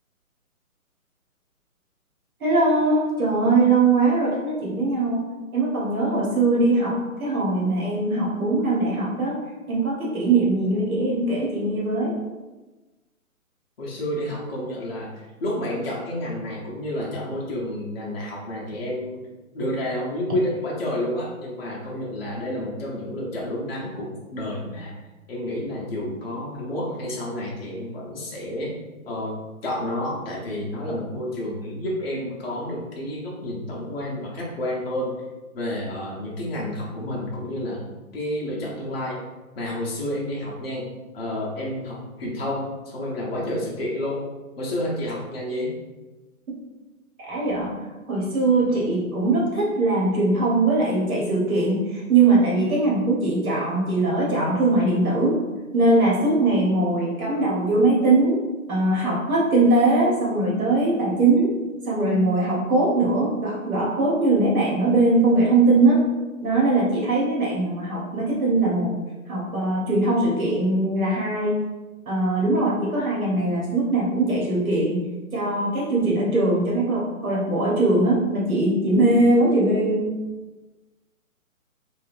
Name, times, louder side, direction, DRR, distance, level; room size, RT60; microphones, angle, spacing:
voice 1, 2.4-5.2 5.5-9.4 9.7-12.1 47.2-47.7 48.1-55.4 55.7-58.4 58.7-61.5 61.9-66.0 66.4-68.9 69.3-71.6 72.1-80.1, right 2 dB, 75° right, -4 dB, 1.2 m, -21 dB
voice 2, 13.8-19.2 19.5-24.9 25.3-28.8 29.1-29.3 29.6-35.1 35.5-39.2 39.5-40.9 41.1-44.3 44.6-45.7, left 1 dB, 45° left, -4 dB, 0.7 m, -30 dB
3.4 x 2.6 x 2.5 m, 1.2 s
hypercardioid pair, 170°, 43 cm